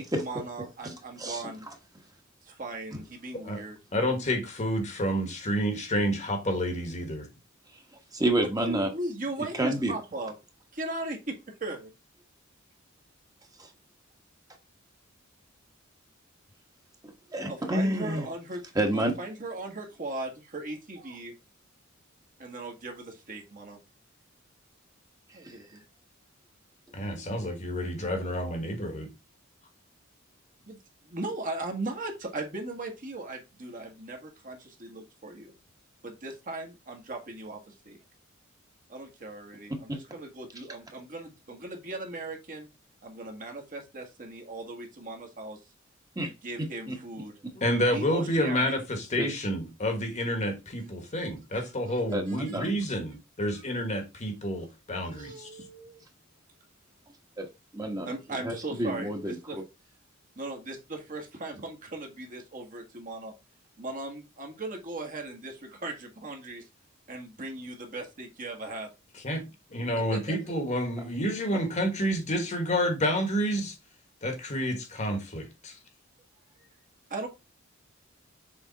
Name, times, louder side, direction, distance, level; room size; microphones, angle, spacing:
voice 1, 0.0-1.7 2.4-3.8 8.7-10.3 10.7-11.9 17.5-18.6 18.9-21.3 22.4-23.8 25.3-25.8 30.7-35.5 36.0-38.0 38.9-42.7 43.0-45.6 46.2-47.3 47.9-48.8 51.9-52.0 52.3-52.6 53.5-53.6 55.0-56.0 58.0-59.6 60.4-63.3 63.8-66.7 67.1-68.9 70.1-70.5 77.1-77.3, right 2 dB, 40° right, 1.5 m, -38 dB
voice 2, 3.9-7.3 26.9-29.1 47.5-55.5 69.2-69.4 69.7-73.7 74.2-75.8, equal, 35° left, 1.4 m, -29 dB
voice 3, 8.1-8.9 9.6-9.9 13.6-13.7 17.0-18.3 18.7-19.1 25.4-25.6 39.9-40.0 46.1-46.3 46.9-47.0 49.2-49.3 52.1-52.6 57.4-57.5 57.7-59.6, right 1 dB, 20° right, 1.3 m, -29 dB
7.0 x 3.5 x 4.0 m
head